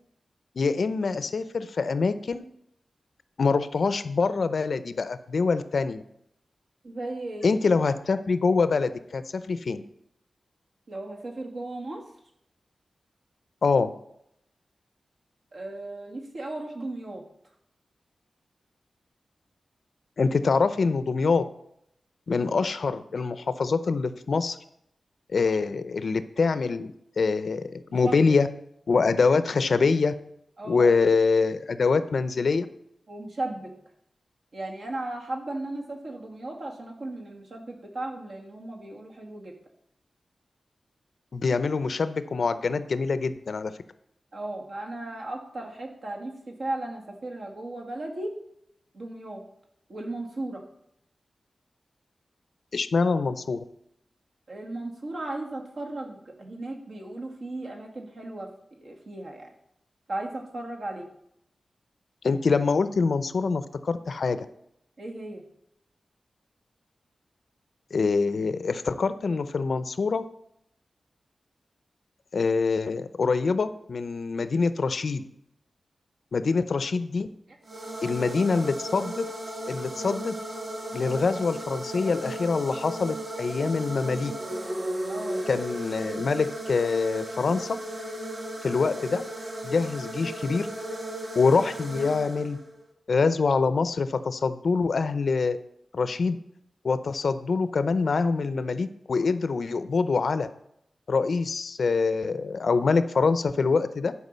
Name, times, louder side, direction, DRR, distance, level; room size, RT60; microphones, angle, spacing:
voice 1, 0.6-2.4 3.4-6.0 7.4-9.8 13.6-13.9 20.2-21.5 22.3-24.6 25.3-28.5 28.9-30.1 30.7-32.7 41.3-43.7 52.7-53.6 62.2-64.4 67.9-70.2 72.3-75.2 76.3-77.3 78.0-79.3 79.7-80.3 80.9-84.3 85.5-87.8 88.6-89.2 89.6-90.7 91.4-92.6 93.1-95.6 95.9-96.4 96.8-100.5 101.1-104.1, left 4 dB, 60° left, 12 dB, 0.6 m, -25 dB
voice 2, 6.8-7.6 10.9-12.0 15.5-17.2 28.0-28.4 30.6-30.9 33.1-33.7 34.5-39.6 44.3-48.4 48.9-49.4 49.9-50.6 54.5-58.5 58.8-59.5 60.1-61.1 65.0-65.4 85.1-85.4, right 2 dB, 60° right, 0 dB, 1.9 m, -36 dB
sound 1, 77.6-92.8, right 1 dB, 45° right, 1.5 m, -35 dB
11.5 x 4.7 x 6.7 m, 0.75 s
wide cardioid pair, 135°, 0 cm